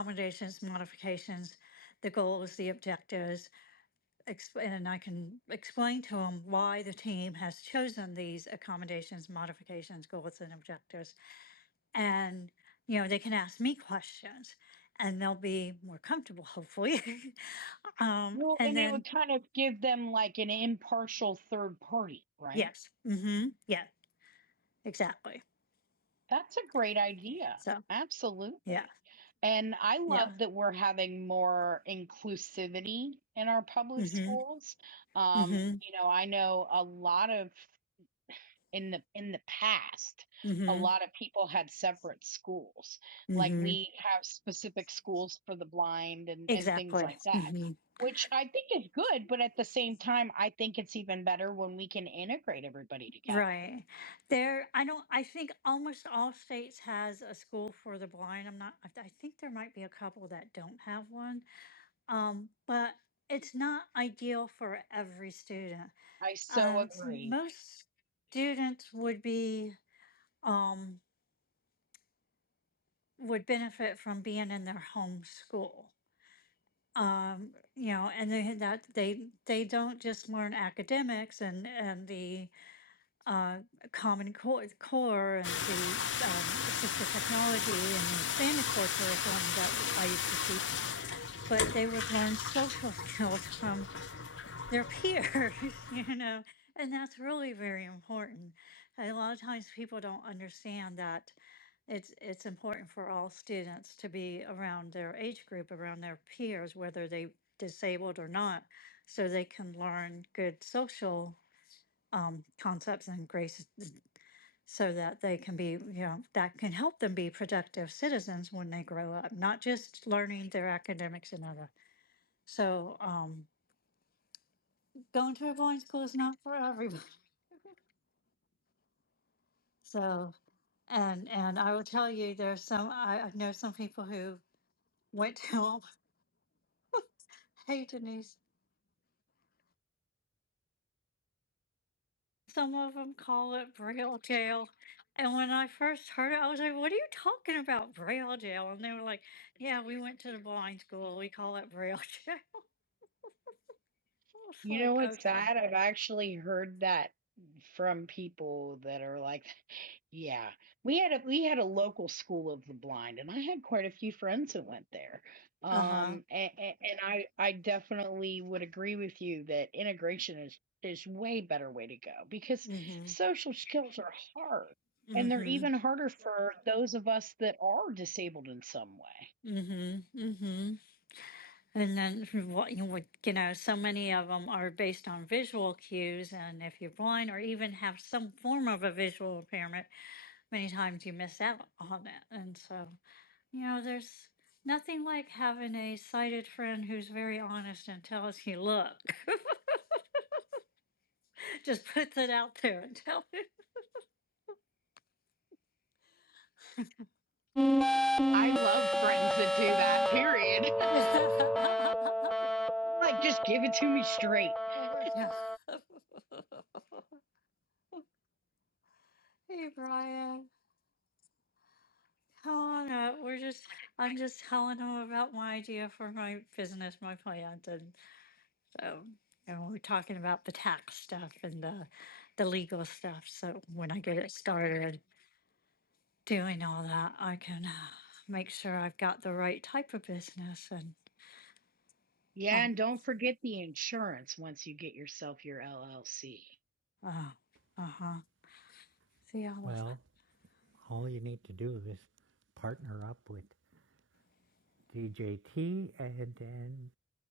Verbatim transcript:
accommodations, modifications, the goals, the objectives, exp- and I can explain to them why the team has chosen these accommodations, modifications, goals, and objectives. And, you know, they can ask me questions and they'll be more comfortable, hopefully. um, well, and, and then, it would kind of give them like an impartial third party, right? Yes. Mm-hmm. Yeah, exactly. That's a great idea. So, absolutely. Yeah. And I love yeah. that we're having more inclusivity in our public mm-hmm. schools. Um, mm-hmm. You know, I know a lot of in the in the past, mm-hmm. a lot of people had separate schools. Mm-hmm. Like we have specific schools for the blind and, exactly. and things like that, mm-hmm. which I think is good. But at the same time, I think it's even better when we can integrate everybody together. Right. There, I don't. I think almost all states has a school for the blind. I'm not. I think there might be a couple that don't have one, um, but it's not ideal for every student. I so um, agree. Most students would be um, would benefit from being in their home school. Um, you know, and they that they they don't just learn academics and and the uh, Common Core, core and the um, assistive technology and the expanded core curriculum that I used to teach, but they would learn social skills from their peers, you know. And that's really very important. A lot of times people don't understand that it's it's important for all students to be around their age group, around their peers, whether they're disabled or not, so they can learn good social um, concepts and graces so that they can be, you know, that can help them be productive citizens when they grow up, not just learning their academics and other. So, um, going to a blind school is not for everybody. So, and and I will tell you, there's some, I, I know some people who went to them. Hey, Denise. Some of them call it Braille jail. And when I first heard it, I was like, what are you talking about, Braille jail? And they were like, yeah, we went to the blind school. We call it Braille jail. You know what's sad? I've actually heard that from people that are like, yeah, we had a we had a local school of the blind, and I had quite a few friends that went there. Um, uh-huh. and, and I I definitely would agree with you that integration is is way better way to go, because mm-hmm. social skills are hard, mm-hmm. and they're even harder for those of us that are disabled in some way. Mm-hmm. Mm-hmm. And then, you know, so many of them are based on visual cues. And if you're blind or even have some form of a visual impairment, many times you miss out on it. And so, you know, there's nothing like having a sighted friend who's very honest and tells you, look, just puts it out there and tell you. I love friends that do that, period. Like, just give it to me straight. Hey, Brian. Come on up. We're just, I'm just telling him about my idea for my business, my plans. And so, and we're talking about the tax stuff and the, the legal stuff. So when I get it started doing all that, I can uh, make sure I've got the right type of business. And yeah, um, and don't forget the insurance once you get yourself your L L C. Uh, uh-huh. See all well, that. All you need to do is partner up with D J T and then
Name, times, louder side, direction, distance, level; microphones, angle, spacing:
voice 1, 0.0-3.7 4.3-11.6 11.9-12.5 12.9-19.0 22.5-23.9 24.8-25.4 27.7-27.8 28.7-28.9 30.1-30.3 34.0-34.4 35.3-35.8 40.4-40.9 43.3-43.8 46.5-47.7 48.1-48.3 53.3-63.0 63.3-66.2 66.5-67.8 68.3-69.8 70.4-71.0 73.2-75.9 77.0-82.9 83.3-94.3 94.7-96.4 96.8-107.3 107.6-111.4 112.1-114.0 114.3-121.7 122.5-123.5 124.9-127.2 127.6-127.7 129.9-130.4 130.9-134.4 135.1-135.9 136.9-137.4 137.7-138.3 142.5-152.6 153.5-153.6 154.3-155.5 165.7-166.2 172.7-173.2 173.7-173.8 175.1-175.7 179.4-180.8 181.1-193.2 193.5-194.3 194.6-200.6 201.4-203.5 203.8-204.0 206.3-206.9 210.9-212.3 214.8-217.0 217.9-218.0 219.5-220.5 222.4-228.3 228.7-229.2 229.5-235.0 236.3-240.9 241.2-241.5 242.5-242.7 247.0-247.3 247.8-248.8 249.3-249.8, left 3 dB, 50° left, 1.8 m, -36 dB
voice 2, 18.3-22.7 26.3-27.6 27.9-28.8 29.4-35.6 35.9-37.6 38.3-47.5 48.0-53.4 66.2-67.3 154.6-157.1 157.4-157.5 157.7-160.5 160.8-170.6 170.8-174.7 175.1-179.3 208.3-210.9 212.8-215.1 242.4-246.5, right 4 dB, 50° right, 1.7 m, -34 dB
sound 1, 85.4-96.1, left 8 dB, 70° left, 1.7 m, -35 dB
sound 2, 207.6-215.6, equal, ahead, 0.7 m, -30 dB
voice 3, 249.6-250.0 250.8-252.1 252.6-253.5 253.7-253.8 254.9-256.9, right 3 dB, 80° right, 0.9 m, -40 dB
head